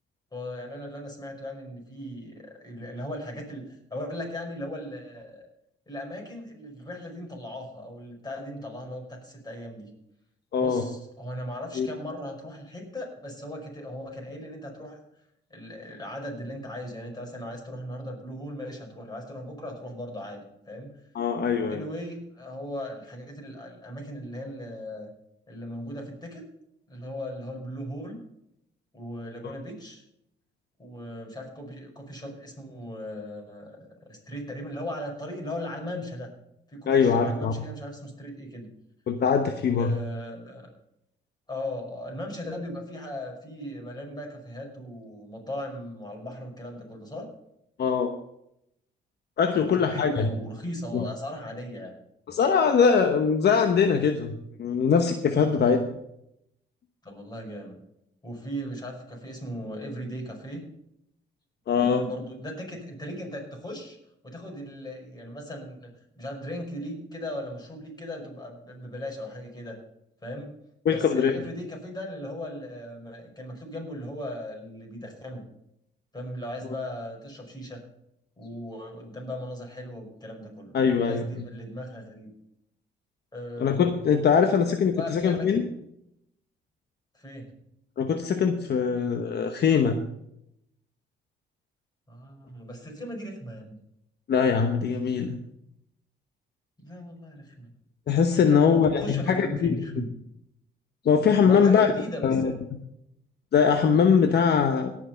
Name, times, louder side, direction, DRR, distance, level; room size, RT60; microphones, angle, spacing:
voice 1, 0.3-5.4 5.9-9.9 10.6-15.0 15.5-20.9 21.7-25.1 25.5-26.4 26.9-28.2 28.9-30.0 30.8-36.3 36.7-38.7 39.8-40.7 41.5-47.3 49.5-52.0 55.4-55.7 57.0-57.8 58.2-60.7 61.7-64.0 64.2-65.9 66.2-69.8 70.2-70.5 70.9-75.4 76.1-77.8 78.4-82.3 83.3-84.2 85.0-85.6 87.1-87.5 92.1-93.8 96.8-97.7 98.3-100.1 101.4-102.6, equal, 20° left, 1 dB, 5.5 m, -38 dB
voice 2, 10.5-10.9 11.8-11.9 21.1-21.8 29.4-29.5 36.9-37.5 39.1-39.9 47.8-48.1 49.4-50.3 50.9-51.0 52.3-54.3 54.6-55.9 61.7-62.0 70.8-71.3 80.7-81.2 83.6-85.6 88.0-90.0 94.3-95.4 98.1-99.8 101.0-101.9 102.2-102.5 103.5-104.9, left 6 dB, 55° left, 6 dB, 1.0 m, -22 dB
18.0 x 6.3 x 5.7 m, 0.79 s
cardioid pair, 90°, 20 cm